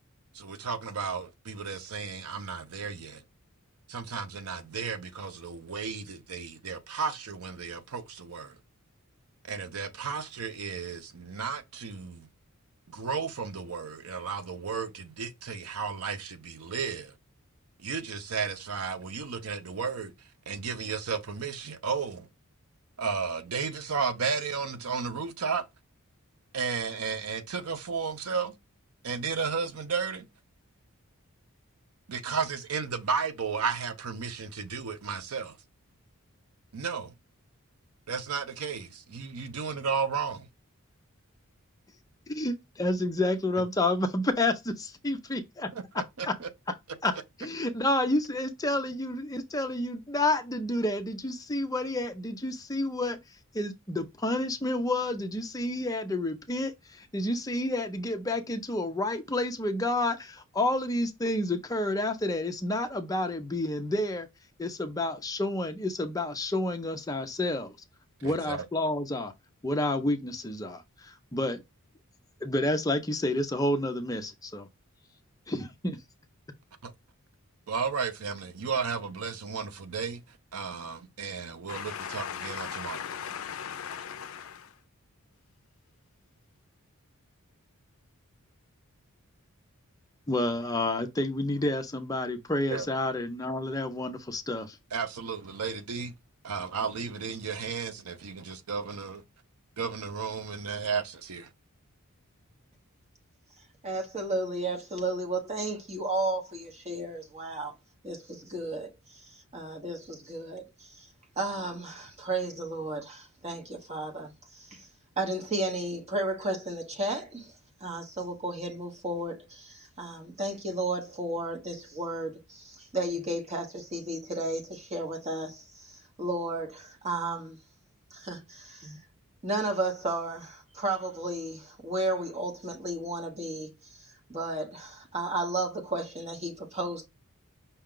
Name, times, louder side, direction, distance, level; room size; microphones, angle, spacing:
voice 1, 0.3-3.2 3.9-8.6 9.5-12.3 12.9-17.1 17.8-20.1 20.5-22.3 23.0-25.6 26.5-28.5 29.0-30.3 32.1-35.6 36.7-37.1 38.1-40.5 45.7-46.5 68.2-68.7 76.8-76.9 77.7-80.2 80.5-83.0 92.7-92.9 94.9-96.1 96.4-99.2 99.8-101.5, right 5 dB, 75° right, 0.7 m, -33 dB
voice 2, 42.3-45.7 46.3-46.4 47.0-47.1 47.4-53.2 53.5-64.3 64.6-67.7 68.2-69.3 69.6-71.6 72.4-74.7 75.5-76.0 90.3-94.8, left 1 dB, 15° left, 0.6 m, -29 dB
voice 3, 81.7-84.7, left 8 dB, 65° left, 0.5 m, -38 dB
voice 4, 103.8-107.7 108.0-109.2 109.5-111.1 111.4-114.9 115.2-117.5 117.8-125.9 126.2-127.6 128.1-129.0 129.4-133.7 134.0-137.0, right 2 dB, 30° right, 1.3 m, -33 dB
5.5 x 2.3 x 3.7 m
head